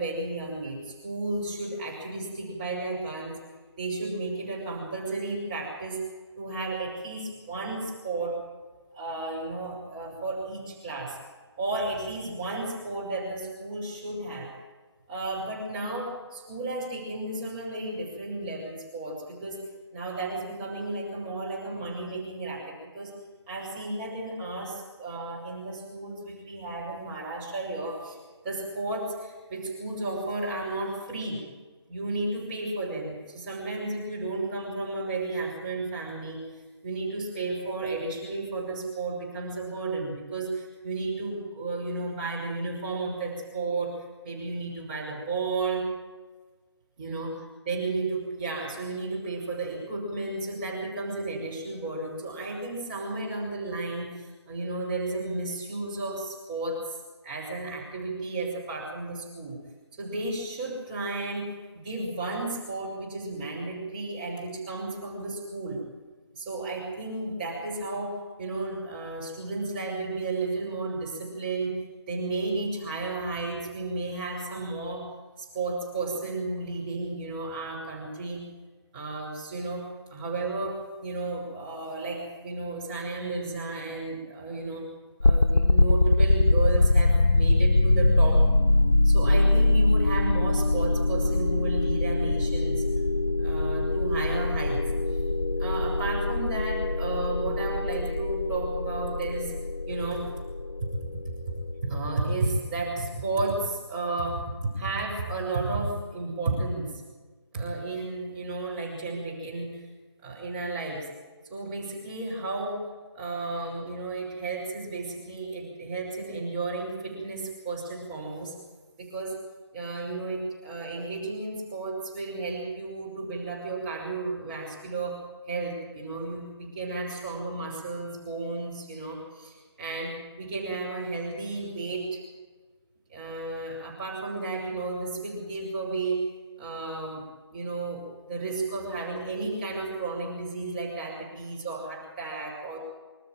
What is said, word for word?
very young age. Schools should actually stick by their guns. They should make it a compulsory practice to have at least one sport, uh, you know, uh, for each class, or at least one sport that the school should have. Uh, but now school has taken this on a very different level, sports, because now that is becoming like a more like a money making racket. Because I've seen that in us, uh, in the schools which we have in Maharashtra here, the sports which schools offer are not free. You need to pay for them. So sometimes if you don't come from a very affluent family, you need to pay for additionally for the sport becomes a burden, because you need to uh, you know buy the uniform of that sport. Maybe you need to buy the ball, you know then you need to, yeah, so you need to pay for the equipment, so that becomes an additional burden. So I think somewhere down the line, uh, you know there is a misuse of sports as an activity as apart from the school. So they should try and give one sport which is mandatory and which comes from the school. So I think that is how, you know uh, students' life will be a little more disciplined. They may reach higher heights. We may have some more sports person who leading, you know, our country. Uh, so you know, however, you know, uh, like you know, Sania Mirza and uh, you know, uh, notable girls have made it to the top. So I think we would have more sports person who will lead our nations uh, to higher heights. Uh, apart from that, uh, what I would like to talk about is, you know, uh, is that sports uh, have a lot of importance uh, in, you know, like generic in uh, in our lives. So basically, how um, you know it helps is basically it helps in enduring fitness first and foremost, because uh, you know it uh, engaging in sports will help you to build up your cardiovascular health. You know you, we can have stronger muscles, bones, you know and we can have a healthy weight. Uh, apart from that, you know this will give away uh, you know the risk of having any kind of chronic disease like diabetes or heart attack or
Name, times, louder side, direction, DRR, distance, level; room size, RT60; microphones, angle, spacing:
voice 1, 0.0-3.4 3.8-6.0 6.4-8.4 8.9-11.2 11.6-14.5 15.1-19.6 19.9-23.1 23.5-28.2 28.4-31.4 31.9-43.9 44.2-45.8 47.0-47.3 47.7-57.0 57.2-59.6 60.0-65.8 66.3-71.7 72.1-75.1 75.4-78.4 78.9-79.8 80.1-84.9 85.2-88.4 89.0-92.8 93.4-94.8 95.1-95.2 95.6-99.5 99.9-100.2 101.8-107.0 107.5-109.8 110.2-111.0 111.5-112.8 113.1-118.5 119.0-119.4 119.7-125.2 125.5-132.2 133.1-136.2 136.6-137.3 137.5-142.8, right 3 dB, 20° right, -5 dB, 5.6 m, -33 dB
sound 1, 85.2-102.1, left 2 dB, 50° left, 1.1 m, -23 dB
27.0 x 13.0 x 8.9 m, 1.4 s
figure-of-eight pair, 155°, 14 cm